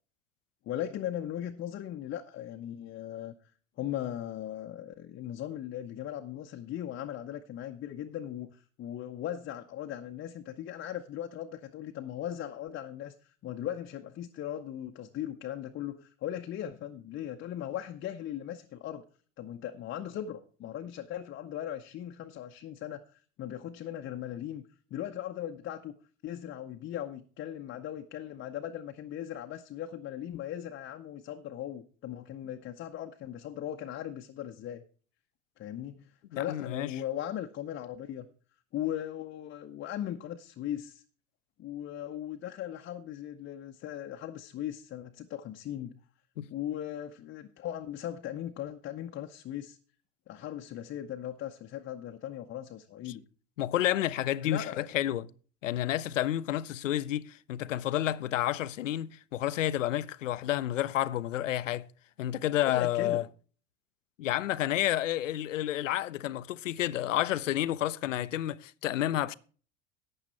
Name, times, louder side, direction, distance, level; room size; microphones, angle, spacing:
voice 1, 0.7-3.3 3.8-19.1 19.4-24.6 24.9-26.0 26.2-34.8 35.6-38.3 38.7-41.0 41.6-46.0 46.5-49.8 50.3-53.2 54.4-54.9 62.7-63.2, left 11 dB, 30° left, 0.7 m, -38 dB
voice 2, 36.3-36.9 46.4-46.5 53.6-55.3 55.6-61.9 62.2-63.2 64.2-69.3, left 13 dB, 75° left, 0.5 m, -30 dB
12.0 x 8.3 x 4.2 m
figure-of-eight pair, 70°, 38 cm